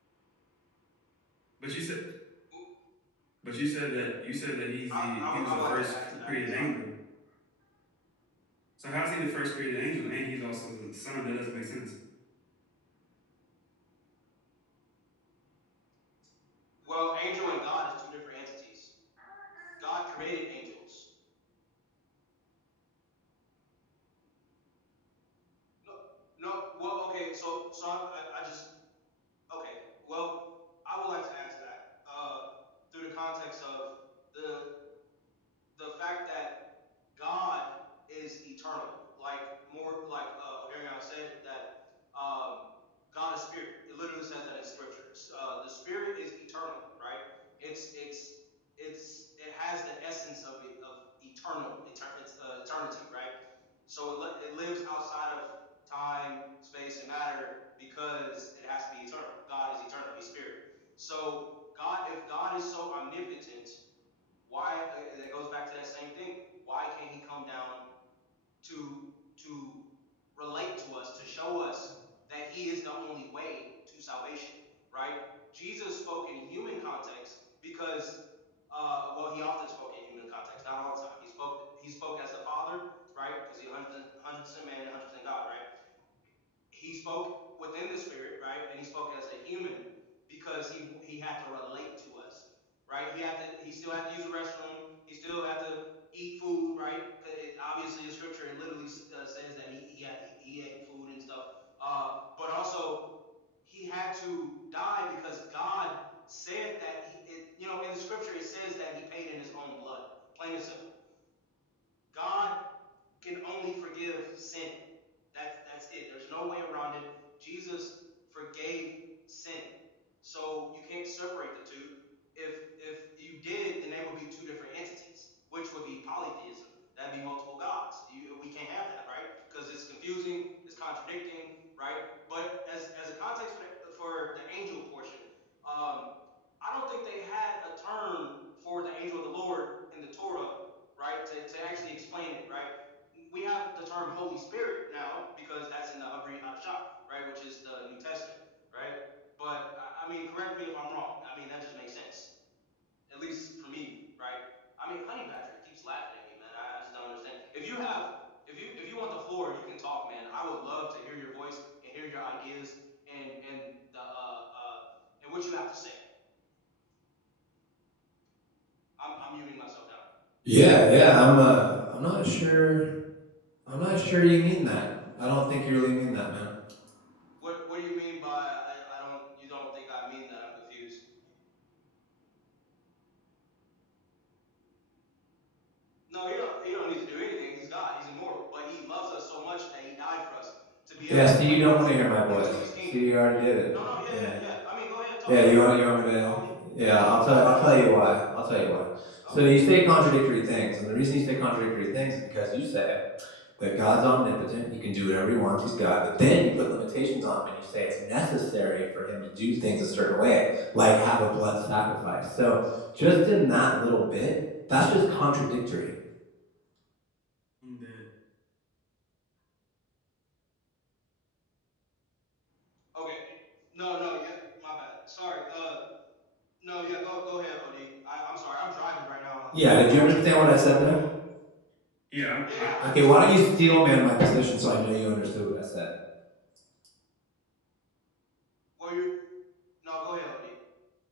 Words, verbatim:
But you said, but you said that you said that he's the, I, I, he was I, the first created angel. So how's he the first created angel and he's also the son? That doesn't make sense. Well, angel and God is two different entities. God created angels. No, no. Well, okay. So, so I, I just okay. Well, I would like to answer that uh, through the context of the the fact that God is eternal. Like more, like uh, Ariana said that um, God is spirit. It literally says that in scriptures. Uh, the spirit is eternal, right? It's it's it's it has the essence of of eternal. It's uh, eternity, right? So it it lives outside of time, space, and matter because it has to be eternal. God is eternal. He's spirit. So God, if God is so omnipotent, why? Uh, it goes back to that same thing. Why can't He come down to to relate to us, to show us that He is the only way to salvation, right? Jesus spoke in human context because, uh, well, He often spoke in human context, not all the time. He spoke He spoke as the Father, right? Because He's one hundred percent man and one hundred percent God, right? He spoke within the Spirit, right? And He spoke as a human because he he had to relate to us, right? He had to he still had to use the restroom. He still had to eat food, right? It, obviously, in Scripture, it literally uh, says that he he, had, he ate food and stuff. Uh, but also, He had to die because God said that he, it, you know, in the Scripture it says that He paid in His own blood, plain and simple. God can only forgive sin. That's that's it. There's no way around it. Jesus forgave sin, so you can't separate the two. If if you did, then they would be two different entities, which would be polytheism. That'd be multiple gods. You, we can't have that, right? Because it's confusing, it's contradicting, right? But as as a context for the, for the angel portion, um, I don't think they had a term for the angel of the Lord in the Torah, right? To, to actually explain it, right? We have the term Holy Spirit now because that's in the Habri Hadashah, right? Which is the New Testament, right? But I mean, correct me if I'm wrong. I mean, that just makes sense, at least for me, right? I mean, Honey Badger keeps laughing at me, man. I just don't understand. If you have, if you if you want the floor, you can talk, man. I would love to hear your voice and hear your ideas and and the uh, uh and what you have to say. I'm I'm muting myself now. Yeah, yeah. I'm uh I'm not sure. I'm not sure you mean that. I don't think you really mean that, man. What What do you mean by I, I don't? You don't think I mean that? I'm confused. No, he don't. He don't need to do anything. He's God. He's immortal. But He loves us so much that He died for us to be. Yeah. So you don't want to hear my voice. So you already did it. No, no, yeah, yeah, yeah. yeah. I mean, go ahead. Talk yeah, you want, you want me to? Yeah, I'll tell. I'll tell you why. I'll tell you why. So you say contradictory things, and the reason you say contradictory things is because you say that God's omnipotent, He can do whatever He wants, He's God, but then you put limitations on Him and you say it's necessary for Him to do things a certain way, like have a blood sacrifice. So just in that little bit, that's just contradictory. I'm dead. Okay. No, no, yeah, my bad. Sorry. Uh, no, yeah, go, go ahead, O D. I, I'm sorry, I'm driving right now. Yeah, did you understand what I said there? Yeah. Okay, why don't you steal man my position so I know you understood what I said? Well, you no, go ahead, O D.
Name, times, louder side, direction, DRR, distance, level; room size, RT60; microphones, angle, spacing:
voice 1, 1.6-2.0 3.4-6.9 8.8-11.9 17.3-17.5 19.2-19.8 217.6-218.0 232.1-232.7, equal, ahead, -10 dB, 1.0 m, -35 dB
voice 2, 4.9-6.7 16.8-18.9 19.8-21.0 26.4-28.6 29.5-29.7 30.0-30.3 30.8-31.7 32.1-32.4 32.9-33.8 34.3-34.7 35.8-36.5 37.2-37.6 38.1-39.4 39.7-41.6 42.1-42.6 43.1-44.9 45.1-47.2 47.6-48.3 48.8-50.9 51.4-52.1 52.4-53.3 53.9-55.4 55.9-56.4 56.7-57.5 57.9-60.5 61.0-61.4 61.8-63.2 63.5-63.7 64.5-66.3 66.6-67.8 68.6-69.0 69.4-69.7 70.4-71.9 72.3-73.6 73.9-74.5 74.9-75.1 75.5-77.3 77.7-78.1 78.7-81.5 81.8-82.8 83.2-85.6 86.7-87.2 87.6-89.8 90.4-92.4 92.9-94.8 95.1-95.8 96.1-100.1 100.4-101.4 101.8-102.1 102.4-102.9 103.7-105.9 106.3-110.0 110.4-110.7 112.1-112.5 113.2-114.7 115.3-117.0 117.4-117.9 118.3-118.9 119.3-119.6 120.2-121.9 122.4-122.5 122.8-122.9 123.2-124.8 125.5-126.5 127.0-129.2 129.5-130.4 130.8-131.4 131.8-132.0 132.3-133.7 134.0-135.2 135.6-136.0 136.6-138.3 138.6-139.6 139.9-140.5 141.0-142.7 143.3-143.6 143.9-145.2 145.4-146.8 147.1-148.2 148.7-148.9 149.4-152.2 153.1-153.9 154.2-154.4 154.8-155.4 155.8-158.0 158.5-161.6 161.9-162.7 163.1-164.8 165.2-166.0 169.0-170.0 177.4-181.0 186.1-190.5 190.9-191.2 191.5-191.8 192.3-193.0 193.7-196.5 197.0-197.9 199.2-199.5 222.9-223.2 223.7-225.8 226.6-230.1 230.7-231.0 232.5-233.8 238.8-239.1 239.8-240.5, left 1 dB, 75° left, -2 dB, 0.7 m, -38 dB
voice 3, 170.4-172.9 173.7-174.8 175.1-176.5 191.1-192.6 192.9-193.7 194.1-194.3 195.3-196.3 196.7-198.8 199.3-202.9 203.6-212.5 213.0-214.3 214.7-215.8 229.5-230.9 232.9-235.9, equal, 30° right, -8 dB, 1.3 m, -22 dB
3.3 x 2.4 x 2.4 m, 1.0 s
head